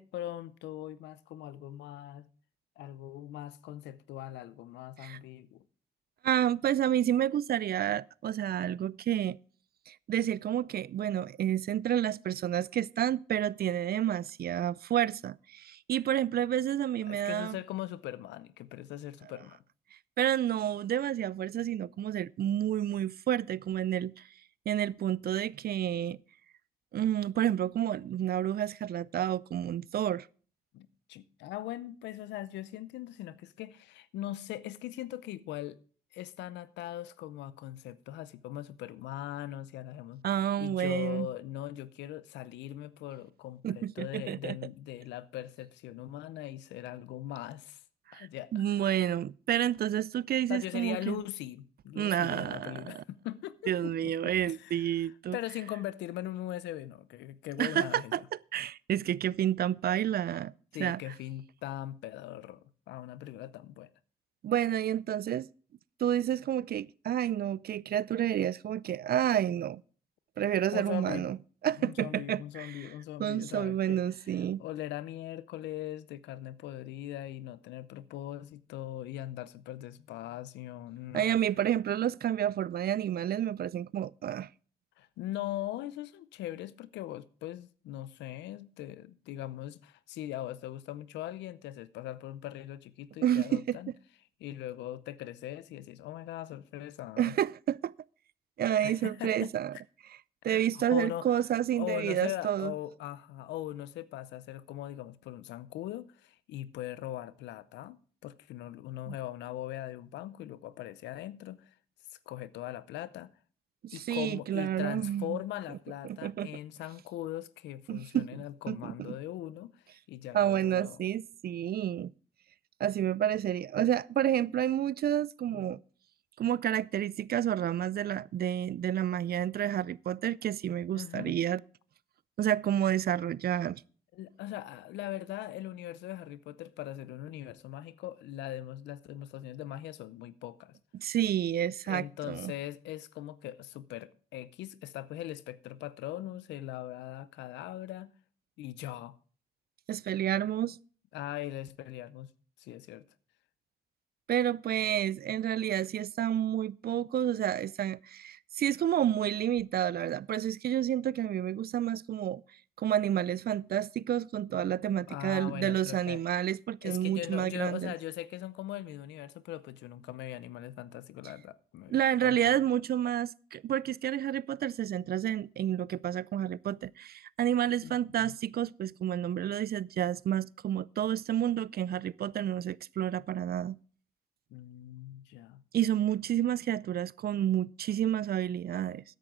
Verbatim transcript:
Pronto voy más como algo más, algo más conceptual, algo más ambiguo. Ah, pues a mí sí me gustaría, o sea, algo que decir como que, bueno, es entre las personas que están, pero tiene demasiada fuerza. Y por ejemplo, a veces a mí me Es que eso es da, ser como Superman y que presta ser Superman. pero no demasiada fuerza, sino como ser muy, muy fuerte, como en el, en el punto de que, mm, por ejemplo, como una bruja escarlata o como un Thor. Sí. Ah, bueno, pues, o sea, yo sí entiendo, sino que es que, no sé, es que siento que igual están atados como a conceptos así como superhumanos y ahora hacemos, Ah, y bueno. yo, no, yo quiero salirme por completo de, de, de la percepción humana y ser algo más allá. Bueno, pero entonces tú qué O sea, dices yo como sería que, Lucy, Lucy en la película. nah, Dios mío, bendito. Pero sin convertirme en un U S B, ¿no? Qué, qué buena esa. Es que qué fin tan paila. O Sí, sea, qué fin tan pedorro a una película tan buena. bueno, y entonces tú dices como que, ay, no, qué criatura dirías como que, ay, no, prefiero Un ser zombie, humano. un zombie, un zombie, un zombie, Un o sol, sea, que bueno, sí. oler a miércoles de carne podrida y no tener propósito y andar súper despacio, Ay, a no. mí, por ejemplo, los cambiaforma de animales me parecen como, ah, No, esos son chéveres porque vos, pues, no sé, te, digamos, si a vos te gusta mucho alguien, te haces pasar por un perrito chiquito y te adoptan y luego te creces y decís, oh my God, sorpresa. ay, sorpresa. Te he visto O hacer uno, cosas o uno se indebidas da, todo. o, ajá, o uno se pasa a hacer como, digamos, por un zancudo y puede robar plata, porque uno, uno se va a una bóveda de un banco y luego aparece adentro, s- coge toda la plata y, Sí, como, y claro. transforma la plata en zancudos que funcionen al comando de uno y ya Ah, luego bueno, lo... sí, sí. Así me parecería. O sea, por ejemplo, hay muchas como, como características o ramas de la, de, de la magia dentro de Harry Potter que sí me Ujú. gustaría, o sea, como desarrollar. L- O sea, la verdad, el universo de Harry Potter, para ser un universo mágico, la demos- las demostraciones de magia son muy pocas. Sí, exacto. Entonces es como que super X, está pues el espectro Patronus, el Abrada Cadabra y ya. Expelliarmus. Ah, y el Expelliarmus, sí es cierto. Pero pues en realidad sí están muy pocos, o sea, están, sí es como muy limitado, la verdad. Por eso es que yo siento que a mí me gusta más como, como animales fantásticos con toda la temática Ah, del- de, bueno, los creo que animales porque es es que yo mucho no, más yo, o sea, grande. yo sé que son como del mismo universo, pero pues yo nunca me vi Animales Fantásticos, la verdad. Me vi La, en realidad es algunos. mucho más, que- porque es que Harry Potter se centra en, en lo que pasa con Harry Potter. Animales Ujú. fantásticos, pues como el nombre lo dice, ya es más como todo este mundo que en Harry Potter no se explora para nada. Mm, ya. Y son muchísimas criaturas con muchísimas habilidades.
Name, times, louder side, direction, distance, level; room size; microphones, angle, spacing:
voice 1, 0.0-2.3 2.8-5.7 17.1-19.6 30.7-35.8 36.1-47.8 48.1-48.7 50.5-58.1 60.7-63.9 70.7-71.3 71.8-81.4 85.0-93.9 94.4-97.4 98.8-99.5 100.4-101.4 101.7-111.8 112.3-113.3 113.9-121.0 125.5-125.8 130.9-131.4 134.1-140.8 141.9-148.1 148.6-149.2 151.1-152.3 152.6-153.0 164.9-166.2 166.8-172.0 172.2-172.6 177.8-178.4 184.5-185.6, left 13 dB, 90° left, 0.6 m, -40 dB
voice 2, 6.2-9.4 9.9-17.6 20.2-24.2 24.7-26.2 26.9-30.3 40.2-41.3 43.6-44.6 48.1-51.2 52.0-53.0 53.7-55.4 57.6-58.2 58.5-60.5 60.8-61.0 64.4-65.5 66.0-69.8 70.4-71.4 71.6-72.7 73.2-74.6 81.1-84.5 93.2-93.8 97.2-97.9 98.6-99.7 100.4-102.7 109.1-109.2 113.8-115.4 116.0-116.5 117.9-118.3 118.7-119.2 120.3-122.1 122.8-125.8 126.4-131.6 132.4-133.8 140.9-142.5 149.9-150.8 154.3-162.4 162.8-167.9 171.9-183.8 185.7-189.0, right 11 dB, 60° right, 0.4 m, -30 dB
13.0 x 10.5 x 3.7 m
supercardioid pair, 45°, 18 cm